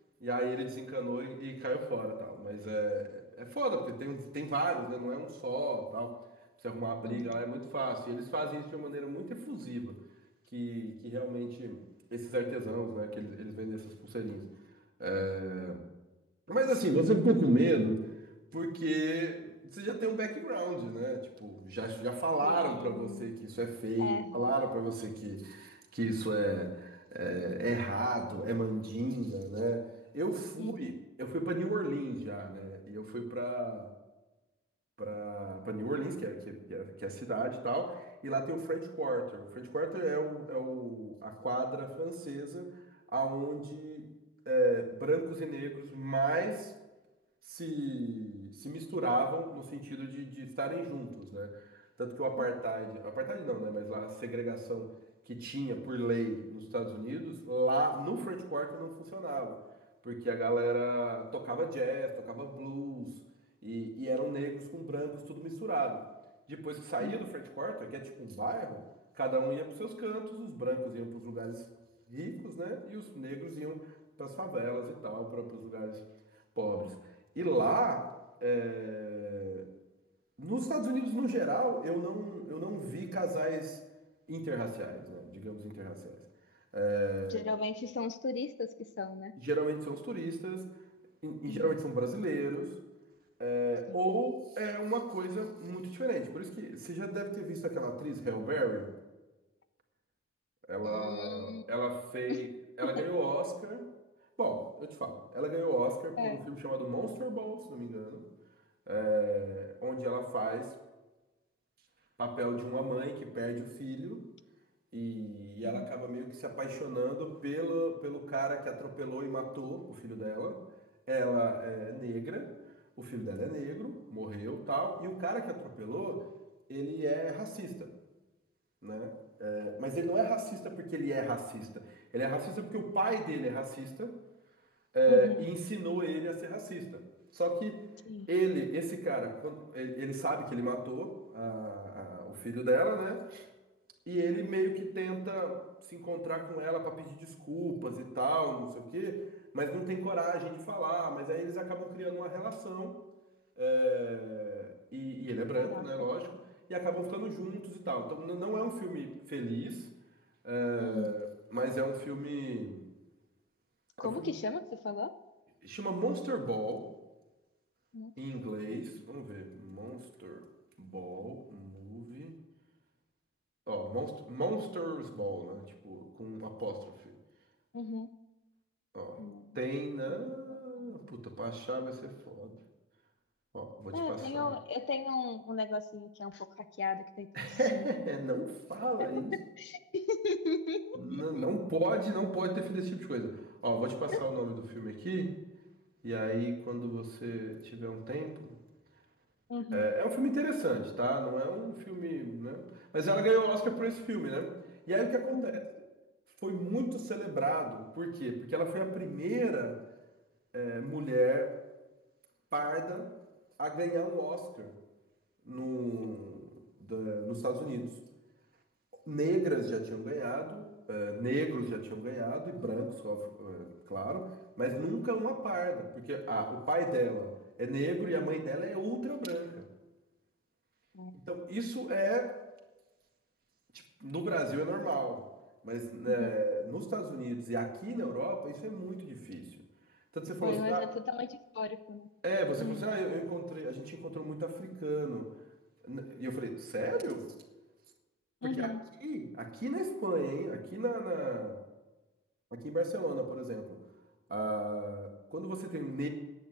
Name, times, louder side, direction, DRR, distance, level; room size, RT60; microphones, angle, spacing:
voice 1, 0.2-6.1 6.6-10.0 10.5-11.8 12.1-14.5 15.0-15.8 16.5-18.0 18.5-19.4 19.7-29.9 30.1-30.9 31.2-33.9 35.0-42.7 43.1-44.0 44.5-46.7 47.5-51.5 52.0-54.9 55.3-59.6 60.0-63.1 63.6-66.0 66.5-68.8 69.2-71.6 72.1-73.8 74.2-76.0 76.6-77.0 77.4-78.1 78.4-79.6 80.4-83.8 84.3-86.2 86.7-87.4 89.4-90.7 91.2-92.7 93.4-98.9 100.7-102.5 102.8-103.9 104.4-108.2 108.9-110.7 112.2-114.2 114.9-120.6 121.1-122.5 123.0-126.2 126.7-127.9 128.8-129.1 129.4-134.1 134.9-137.0 137.3-137.8 138.3-143.5 144.1-145.6 145.9-149.2 149.5-152.9 153.6-156.3 156.7-159.9 160.4-162.8 164.0-164.3 165.6-166.8 168.2-170.4 170.8-172.3 173.7-176.8 178.9-179.2 179.6-182.5 183.5-184.5 187.4-189.3 191.0-195.3 196.0-198.5 199.7-204.5 204.9-205.5 206.4-209.8 210.5-211.5 212.5-213.1 213.6-214.7 215.5-216.4 216.9-217.9 219.1-224.3 224.6-227.3 227.6-229.7 231.3-232.3 234.0-235.2 235.6-239.5 240.2-240.8 242.2-245.3 245.9-247.2 248.4-248.7 249.0-251.6 252.5-253.8 254.3-256.1, right 1 dB, 50° right, 2 dB, 1.9 m, -34 dB
voice 2, 22.4-23.5 24.0-24.9 30.6-30.7 52.4-52.6 67.0-67.2 87.3-89.3 91.5-91.8 93.9-94.0 100.8-101.7 102.3-102.4 102.8-103.0 106.2-106.5 115.6-115.9 135.1-135.4 138.1-138.3 155.6-155.9 160.8-161.1 164.0-165.1 167.9-169.0 177.7-178.1 179.2-179.6 180.1-180.2 180.5-181.2 183.9-187.8 189.3-191.5 194.1-194.2 199.5-199.9 205.3-205.6 230.9-231.2 236.1-236.4 240.4-242.1 242.6-242.8 248.4-248.8, left 4 dB, 70° left, 13 dB, 0.5 m, -37 dB
10.5 x 9.1 x 7.8 m, 1.1 s
head